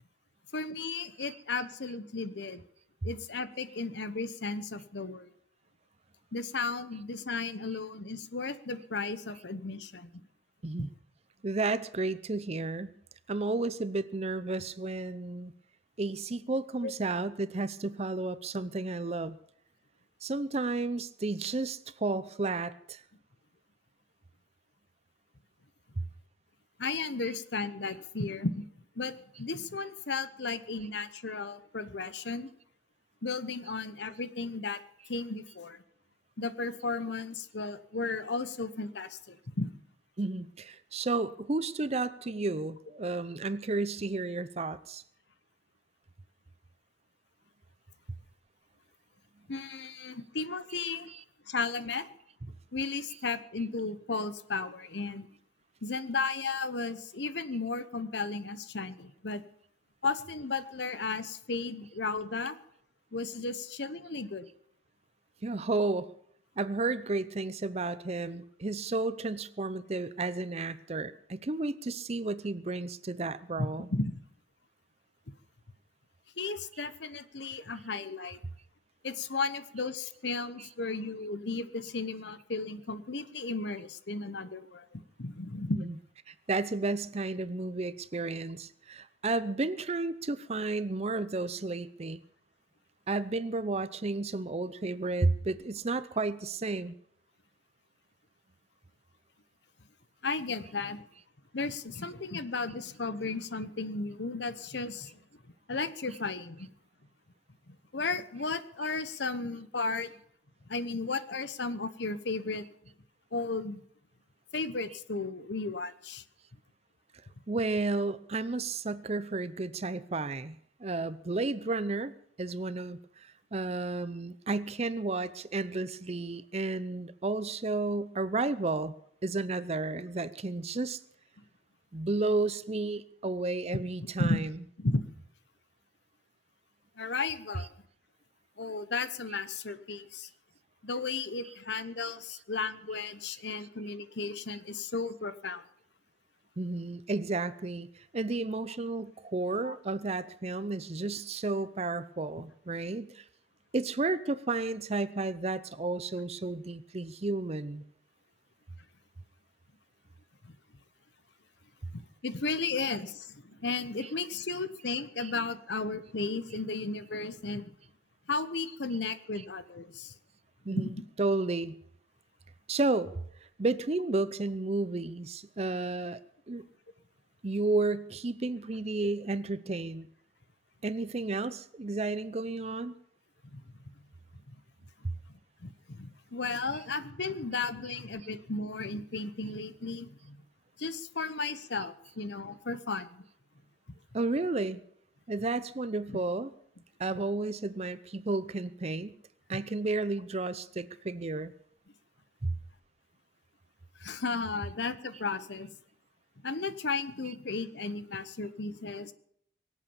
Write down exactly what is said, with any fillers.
For me, it absolutely did. It's epic in every sense of the word. The sound design alone is worth the price of admission. That's great to hear. I'm always a bit nervous when a sequel comes out that has to follow up something I love. Sometimes they just fall flat. I understand that fear, but this one felt like a natural progression, building on everything that came before. The performance were, were also fantastic. Mhm. So, who stood out to you? Um, I'm curious to hear your thoughts. Hmm, Timothy Chalamet really stepped into Paul's power, and Zendaya was even more compelling as Chani. But Austin Butler as Fade Rauda was just chillingly good. Yo, I've heard great things about him. He's so transformative as an actor. I can't wait to see what he brings to that role. He's definitely a highlight. It's one of those films where you leave the cinema feeling completely immersed in another world. Mhm. That's the best kind of movie experience. I've been trying to find more of those lately. I've been rewatching some old favorite, but it's not quite the same. I get that. There's something about discovering something new that's just electrifying. Where what are some part I mean what are some of your favorite old favorites to rewatch? Well, I'm a sucker for a good sci-fi. Uh, Blade Runner is one of um, I can watch endlessly, and also Arrival is another that can just blows me away every time. Arrival. Oh, that's a masterpiece. The way it handles language and communication is so profound. Mhm, exactly, and the emotional core of that film is just so powerful, right? It's rare to find sci-fi that's also so deeply human. It really is. And it makes you think about our place in the universe and how we connect with others. Mhm, totally. So, between books and movies, uh, you're keeping pretty entertained. Anything else exciting going on? Well, I've been dabbling a bit more in painting lately, just for myself, you know, for fun. Oh, really? That's wonderful. I've always admired people who can paint. I can barely draw a stick figure. That's a process. I'm not trying to create any masterpieces,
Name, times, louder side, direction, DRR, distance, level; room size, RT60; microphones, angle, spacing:
voice 1, 0.5-2.6 3.0-5.3 6.3-10.1 16.8-16.9 26.8-28.6 29.0-32.5 33.2-34.8 35.1-35.8 36.4-39.7 49.5-51.1 51.5-52.1 52.7-55.3 55.8-59.4 60.0-62.6 63.1-64.5 73.6-74.1 76.4-78.4 79.0-85.8 100.2-101.0 101.5-105.2 105.7-106.7 107.7-110.1 110.7-112.7 113.3-113.8 114.5-116.2 134.2-134.4 134.8-135.0 137.0-137.7 138.6-140.3 140.8-145.6 149.6-149.8 160.4-160.5 161.9-167.7 168.3-170.1 170.7-170.9 179.0-179.1 183.5-183.6 184.5-184.6 185.3-190.4 190.8-193.2 196.1-196.2 197.1-197.2 204.0-205.7 206.4-209.1, left 3 dB, 70° left, 13 dB, 1.0 m, -34 dB
voice 2, 11.4-12.9 13.3-15.5 16.0-19.4 20.2-23.0 40.2-45.0 51.1-51.2 65.4-66.1 66.6-73.9 85.8-85.9 86.3-92.2 93.1-96.9 117.5-122.1 122.4-128.9 129.2-131.0 131.9-134.5 146.6-153.2 153.7-157.8 165.2-165.3 170.6-170.9 171.2-171.8 172.7-173.1 173.6-176.2 176.5-176.6 177.4-180.1 180.8-182.9 185.0-185.1 194.1-194.8 195.3-196.5 197.0-199.2 199.5-201.5 202.4-202.5, right 3 dB, 35° right, 15 dB, 0.6 m, -32 dB
23.0 x 8.3 x 7.1 m, 0.68 s
head